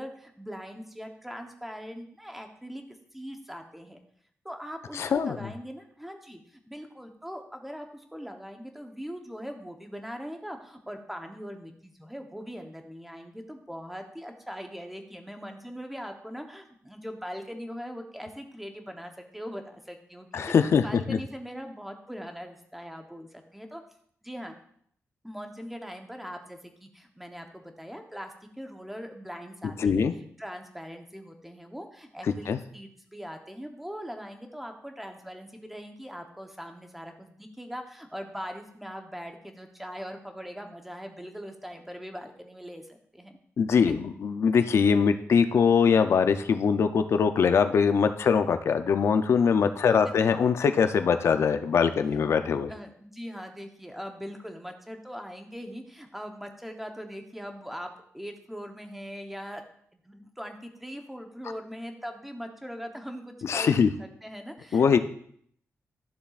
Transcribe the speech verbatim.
Blinds या transparent ना acrylic sheets आते हैं, तो आप अच्छा, उसको लगाएँगे ना, हाँ जी, बिल्कुल, तो अगर आप उसको लगाएँगे तो व्यू जो है वो भी बना रहेगा और पानी और मिट्टी जो है वो भी अंदर नहीं आएँगे, तो बहुत ही अच्छा आइडिया है। देखिए, मैं मानसून में भी आपको ना जो बालकनी जो है वो कैसे क्रिएटिव बना सकते हो, वो बता सकती हूँ, क्योंकि बालकनी से मेरा बहुत पुराना रिश्ता है, आप बोल सकते हैं। तो जी हाँ, मानसून के टाइम पर आप जैसे कि मैंने आपको बताया, प्लास्टिक के रोलर ब्लाइंड्स आते हैं, जी, ट्रांसपेरेंट से होते हैं वो, ठीक है। एक्रिलिक शीट्स भी आते हैं, वो लगाएँगे तो आपको ट्रांसपेरेंसी भी रहेगी, आपको सामने सारा कुछ दिखेगा और बारिश में आप बैठ के जो चाय और पकौड़े का मज़ा है, बिल्कुल उस टाइम पर भी बालकनी में ले सकते हैं। जी, उम, देखिए ये मिट्टी को या बारिश की बूंदों को तो रोक लेगा, पे मच्छरों का क्या? जो मानसून में मच्छर उससे आते हैं, उनसे कैसे बचा जाए बालकनी में बैठे हुए? अ, जी हाँ, देखिए अ, बिल्कुल मच्छर तो आएँगे ही। अ, मच्छर का तो देखिए, अब आप आठवीं फ्लोर में हैं या तेईसवीं फुल फ्लोर में हैं, तब भी मच्छरों का तो हम कुछ कर नहीं जी, सकते हैं ना। वही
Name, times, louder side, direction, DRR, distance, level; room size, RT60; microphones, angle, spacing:
voice 1, 0.0-2.8 3.1-4.0 4.4-20.3 20.8-23.8 24.2-24.6 25.2-30.0 30.4-43.3 43.8-43.9 52.7-59.6 59.9-65.0, equal, 5° right, 4 dB, 0.9 m, -41 dB
voice 2, 4.9-5.4 20.3-21.2 29.8-30.1 32.5-32.6 43.6-52.7 63.4-63.9 64.7-65.0, left 6 dB, 60° left, 9 dB, 0.5 m, -22 dB
12.0 x 6.9 x 2.4 m, 0.65 s
wide cardioid pair, 130°, 5 cm